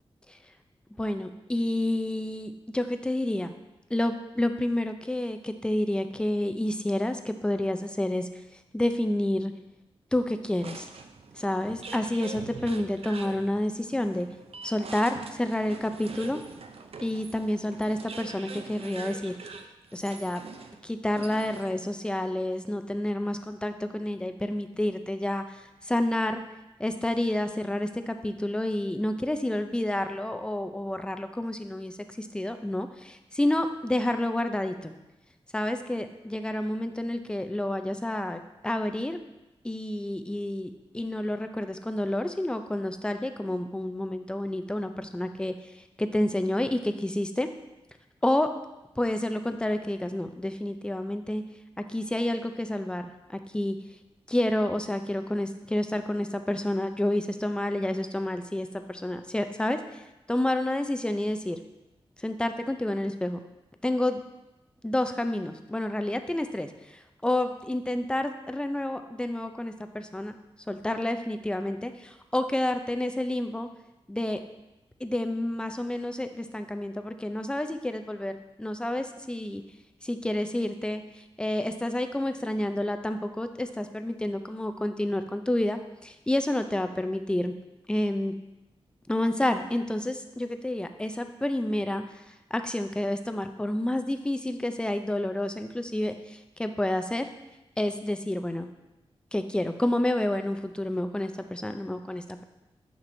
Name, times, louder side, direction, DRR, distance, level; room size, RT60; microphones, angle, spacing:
voice 1, 1.0-3.5 3.9-8.3 8.7-9.5 10.1-10.9 11.4-14.3 14.6-16.4 17.0-19.3 19.9-20.4 20.8-26.4 26.8-34.9 35.5-39.2 39.6-45.7 46.0-47.5 48.2-48.5 49.0-51.4 51.9-53.8 54.3-59.8 60.3-61.6 62.2-63.4 63.8-64.2 64.8-70.3 70.7-73.7 74.1-74.4 75.0-79.6 80.0-87.5 87.9-88.3 89.1-92.2 92.5-97.3 97.8-98.7 99.3-102.4, left 1 dB, 10° left, 7 dB, 0.5 m, -29 dB
sound 1, 10.6-21.9, right 4 dB, 70° right, 0.5 m, -44 dB
7.2 x 6.0 x 2.6 m, 0.96 s
wide cardioid pair, 80°, 10 cm